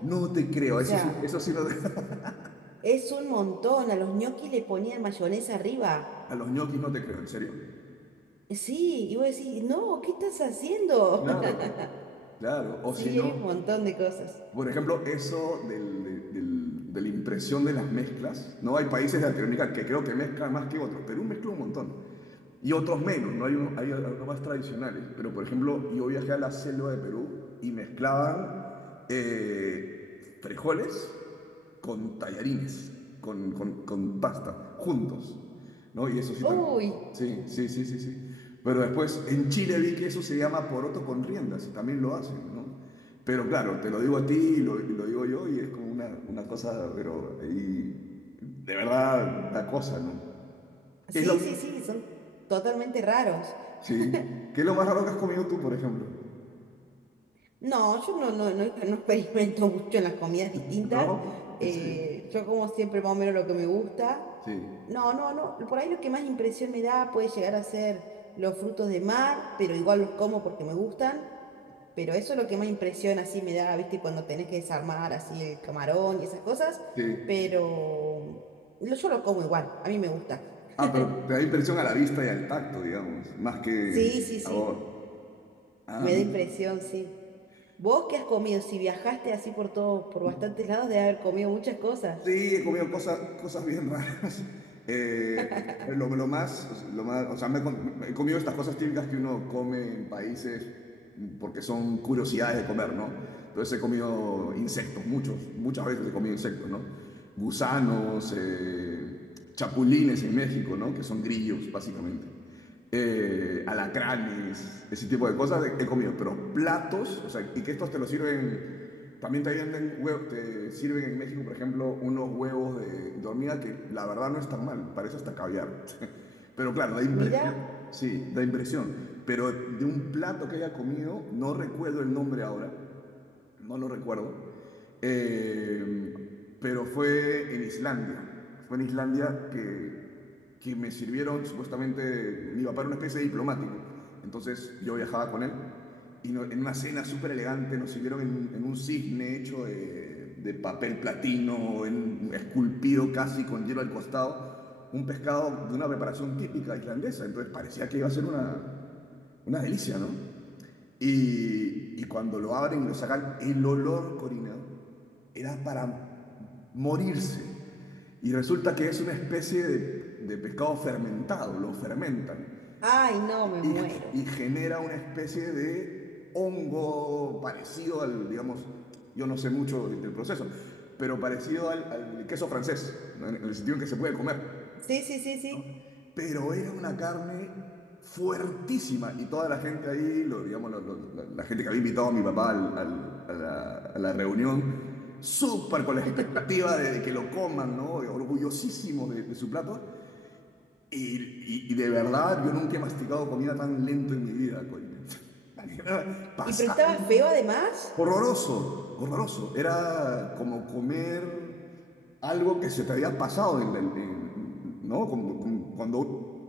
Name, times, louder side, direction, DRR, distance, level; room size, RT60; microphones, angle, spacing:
voice 1, 0.0-2.3 6.3-7.6 11.2-11.6 12.4-13.3 14.5-22.0 22.6-27.4 27.6-28.5 29.1-29.8 30.4-31.1 31.8-32.9 33.2-35.3 35.9-36.6 37.1-42.7 43.3-48.0 48.4-50.2 51.1-51.4 53.8-54.2 54.5-56.1 60.5-61.3 61.6-62.0 64.5-64.7 77.0-77.2 80.8-84.1 84.4-84.9 85.9-86.2 90.2-90.3 92.2-94.4 94.9-95.5 95.9-100.7 101.2-106.9 107.4-109.2 109.6-112.3 112.6-112.7 112.9-118.7 119.2-126.1 126.6-127.5 127.9-132.7 133.6-134.4 135.0-136.2 136.6-138.3 138.7-140.0 140.6-143.8 144.2-145.6 146.2-154.4 154.9-158.7 159.5-160.2 161.0-164.7 165.3-166.0 166.4-167.6 168.2-169.9 170.2-172.5 173.6-175.9 176.3-178.6 179.2-184.5 185.5-185.7 186.2-187.5 188.1-194.8 195.2-199.8 200.9-205.2 205.6-207.1 208.0-211.6 212.2-216.0, left 1 dB, 20° left, 5 dB, 1.8 m, -30 dB
voice 2, 2.8-6.0 8.5-11.9 13.0-14.3 36.4-36.9 51.2-52.0 52.5-53.5 54.0-54.2 57.6-61.1 61.6-64.2 64.9-68.0 68.4-71.3 72.0-76.8 77.3-78.4 78.8-80.4 80.8-81.0 83.9-84.6 86.0-87.1 87.8-92.2 95.4-95.9 127.1-127.5 172.8-174.1 184.9-185.6 196.1-196.3 206.5-207.9, right 6 dB, 65° right, 8 dB, 0.9 m, -28 dB
25.0 x 20.5 x 9.9 m, 2.7 s
wide cardioid pair, 130°, 18 cm